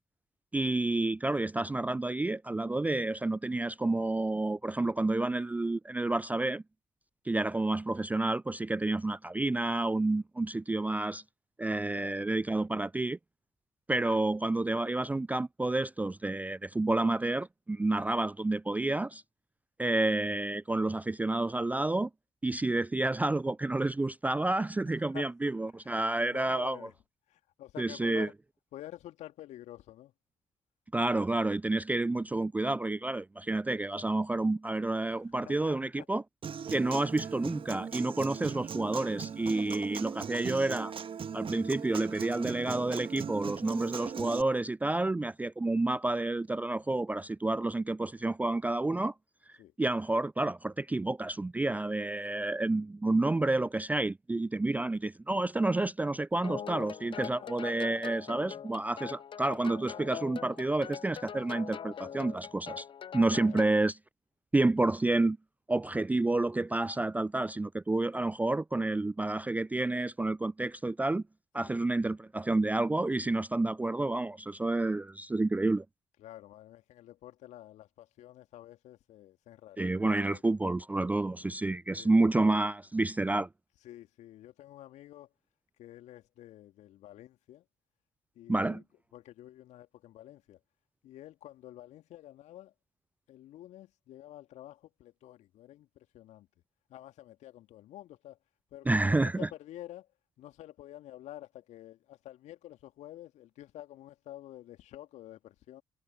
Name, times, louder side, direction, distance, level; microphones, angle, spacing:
voice 1, 0.5-6.6 7.3-11.2 11.6-13.2 13.9-19.2 19.8-22.1 22.4-26.8 27.8-28.3 30.9-36.2 36.7-40.9 41.3-49.1 49.8-62.8 63.1-63.9 64.5-65.4 65.7-71.2 71.5-75.8 79.8-83.5 88.5-88.8 98.9-99.5, right 2 dB, 10° right, 0.4 m, -29 dB
voice 2, 11.9-12.3 24.9-25.3 25.8-26.9 27.3-28.3 28.7-30.1 35.1-35.5 36.0-36.1 36.7-36.9 49.6-49.7 56.3-56.4 56.8-57.5 63.5-63.7 71.6-71.8 76.2-80.4 82.0-82.3 83.8-85.3 85.8-87.6 88.3-88.8 89.1-90.6 91.0-92.7 93.3-96.5 96.9-98.4 98.7-100.1 100.4-105.8, left 13 dB, 60° left, 2.4 m, -49 dB
Human voice / Acoustic guitar, 36.4-44.4, right 7 dB, 45° right, 1.7 m, -39 dB
sound 1, 56.4-63.8, left 8 dB, 40° left, 0.6 m, -42 dB
figure-of-eight pair, 40°, 13 cm